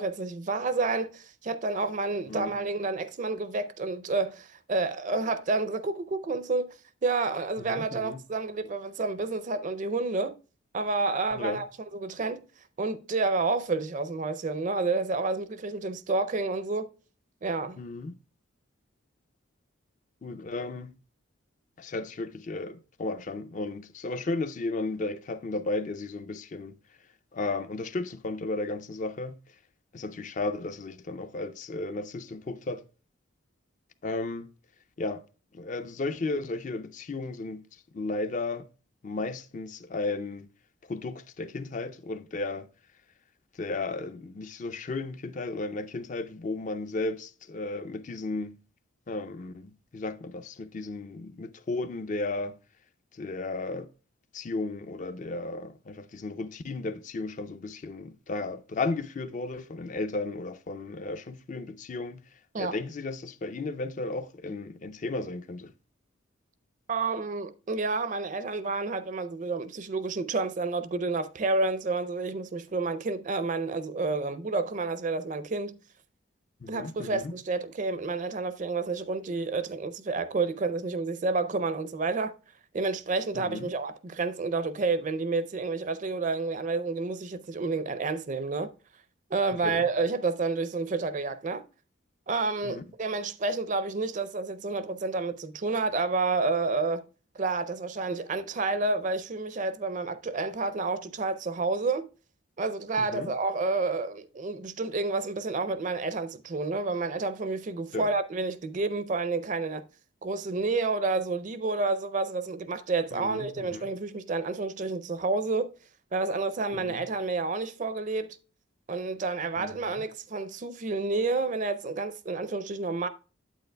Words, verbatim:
plötzlich wahr sein. Ich habe dann auch meinen damaligen dann Ex-Mann geweckt und äh, äh, habe dann gesagt, guck, guck, guck und so. Ja, also wir haben halt dann auch Mhm. zusammengelebt, weil wir zusammen Business hatten und die Hunde. Aber äh, waren Ja. halt schon so getrennt. Und der war auch völlig aus dem Häuschen, ne? Also der hat ja auch alles mitgekriegt mit dem Stalking und so. Ja. Mhm. Gut, ähm, es hört sich wirklich äh, traumatisch an. Und es ist aber schön, dass Sie jemanden direkt hatten dabei, der Sie so ein bisschen ähm, unterstützen konnte bei der ganzen Sache. Ist natürlich schade, dass er sich dann auch als äh, Narzisst entpuppt hat. Ähm, ja, äh, solche, solche Beziehungen sind leider meistens ein Produkt der Kindheit oder der, der nicht so schönen Kindheit oder in der Kindheit, wo man selbst äh, mit diesen, ähm, wie sagt man das, mit diesen Methoden der, der Beziehung oder der einfach diesen Routinen der Beziehung schon so ein bisschen da dran geführt wurde von den Eltern oder von äh, schon frühen Beziehungen. Äh, Ja. denken Sie, dass das bei Ihnen eventuell auch ein, ein Thema sein könnte? Ähm, ja, meine Eltern waren halt, wenn man so will, im psychologischen Terms, dann not good enough parents, wenn man so will. Ich muss mich früher um mein Kind, äh, mein, also, äh, Bruder kümmern, als wäre das mein Kind. Habe Mhm, früh mhm, festgestellt, okay, mit meinen Eltern läuft hier irgendwas nicht rund, die äh, trinken zu viel Alkohol, die können sich nicht um sich selber kümmern und so weiter. Dementsprechend habe ich mich mhm, auch abgegrenzt und gedacht, okay, wenn die mir jetzt hier irgendwelche Ratschläge oder irgendwie Anweisungen geben, muss ich jetzt nicht unbedingt ernst nehmen, ne? Äh, weil okay. äh, ich habe das dann durch so einen Filter gejagt, ne? Ähm, Mhm, dementsprechend glaube ich nicht, dass das jetzt hundert Prozent damit zu tun hat, aber äh, äh, klar hat das wahrscheinlich Anteile, weil ich fühle mich ja jetzt bei meinem aktuellen Partner auch total zu Hause. Also klar hat das mhm, auch äh, bestimmt irgendwas ein bisschen auch mit meinen Eltern zu tun, ne? Weil meine Eltern haben von mir viel ja. gefordert, wenig gegeben, vor allen Dingen keine große Nähe oder so Liebe oder sowas. Das macht der jetzt auch nicht. Mhm, mhm, Dementsprechend fühle ich mich da in Anführungsstrichen zu Hause. Weil was anderes haben meine mhm, Eltern mir ja auch nicht vorgelebt. Und dann erwartet man auch mhm. nichts von zu viel Nähe, wenn er jetzt ein ganz in Anführungsstrichen normal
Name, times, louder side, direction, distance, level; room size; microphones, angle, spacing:
voice 1, 0.0-6.8 7.0-10.3 10.7-11.7 11.9-12.4 12.8-16.9 17.4-17.8 62.5-62.8 66.9-75.8 76.7-82.3 82.7-88.7 89.3-91.6 92.3-97.0 97.4-102.1 102.6-109.9 110.2-115.7 116.1-118.4 118.9-123.1, right 3 dB, 40° right, 0.5 m, -29 dB
voice 2, 7.7-8.2 11.3-11.6 17.8-18.2 20.2-20.9 21.8-26.8 27.3-29.4 29.9-32.8 34.0-34.5 35.0-35.2 35.5-37.7 37.9-38.7 39.0-40.5 40.9-42.7 43.6-48.6 49.1-52.6 53.1-53.9 54.3-62.2 62.6-65.7 76.6-77.3 83.3-83.7 89.5-89.8 92.6-92.8 103.0-103.3 107.9-108.1 113.1-113.9 116.7-117.1 119.6-120.0, left 3 dB, 40° left, 0.4 m, -34 dB
9.0 x 8.3 x 2.2 m
head